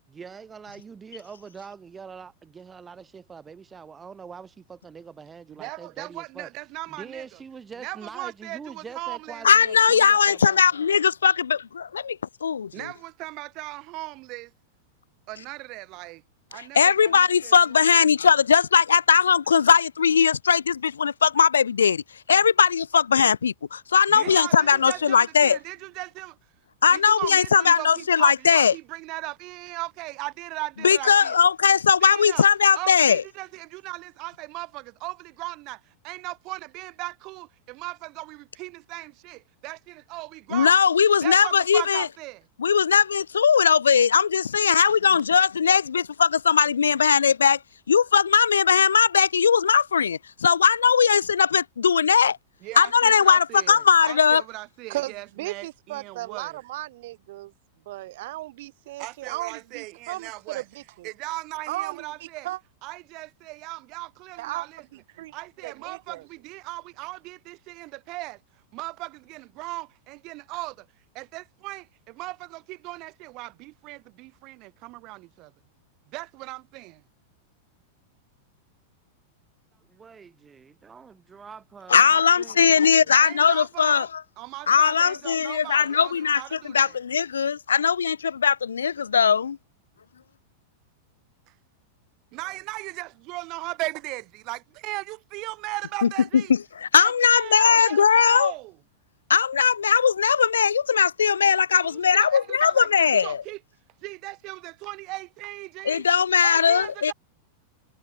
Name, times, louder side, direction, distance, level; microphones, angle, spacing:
voice 1, 0.1-6.5 6.9-10.7 24.2-25.1 79.7-83.1 92.3-92.5, right 6 dB, 20° right, 5.9 m, -44 dB
voice 2, 5.5-7.4 7.8-9.5 12.7-14.5 15.3-16.2 16.5-17.5 24.1-26.4 26.9-31.4 32.0-32.5 32.7-40.8 41.2-42.4 52.6-56.6 59.0-60.6 61.0-62.5 62.8-64.8 65.3-68.4 68.7-70.9 71.1-75.5 76.1-77.0 83.1-84.1 84.4-87.0 91.5-91.6 92.3-96.5 97.0-98.7 101.8-103.6 104.0-106.0 106.4-107.1, right 22 dB, 45° right, 6.4 m, -37 dB
voice 3, 9.4-12.7 16.7-22.0 22.3-25.6 26.8-28.7 30.8-33.2 40.5-42.1 42.6-47.6 47.9-52.4 52.8-54.4 81.9-84.1 84.7-89.6 96.0-98.5 99.3-103.4 105.9-107.1, left 7 dB, 80° left, 0.6 m, -19 dB
voice 4, 54.9-57.5 57.9-61.1 61.7-62.6 64.4-64.7 65.2-65.3 65.6-66.2, right 17 dB, 60° right, 4.5 m, -35 dB
hypercardioid pair, 100°, 0 cm